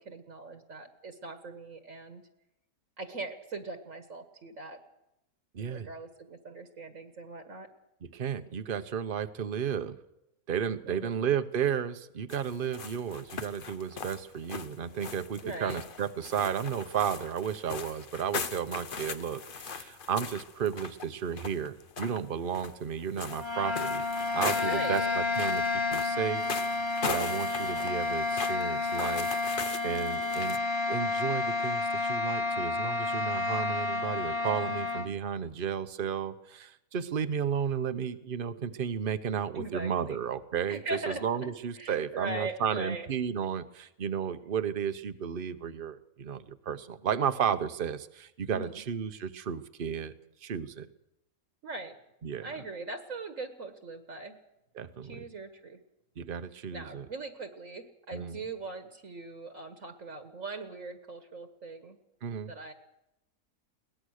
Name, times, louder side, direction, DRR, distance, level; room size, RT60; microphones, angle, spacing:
voice 1, 0.0-2.2 3.0-4.8 5.6-7.7 10.9-11.3 15.4-15.8 24.6-25.0 39.5-40.2 40.7-43.1 48.5-48.8 51.6-52.0 52.4-54.4 55.0-55.8 56.7-62.0 62.5-62.7, right 3 dB, 60° right, 8 dB, 1.8 m, -40 dB
voice 2, 5.5-5.9 8.0-10.0 10.5-25.6 25.9-26.4 27.1-29.3 29.8-30.6 30.9-50.1 50.4-50.9 52.2-52.5 54.7-55.3 56.2-57.1 58.1-58.4 62.2-62.5, right 8 dB, 40° right, 12 dB, 1.0 m, -33 dB
sound 1, 12.3-30.6, left 5 dB, 40° left, 1.0 m, -40 dB
sound 2, 23.3-35.1, left 3 dB, 20° left, 2.0 m, -30 dB
22.5 x 18.5 x 6.5 m, 0.87 s
omnidirectional pair, 1.6 m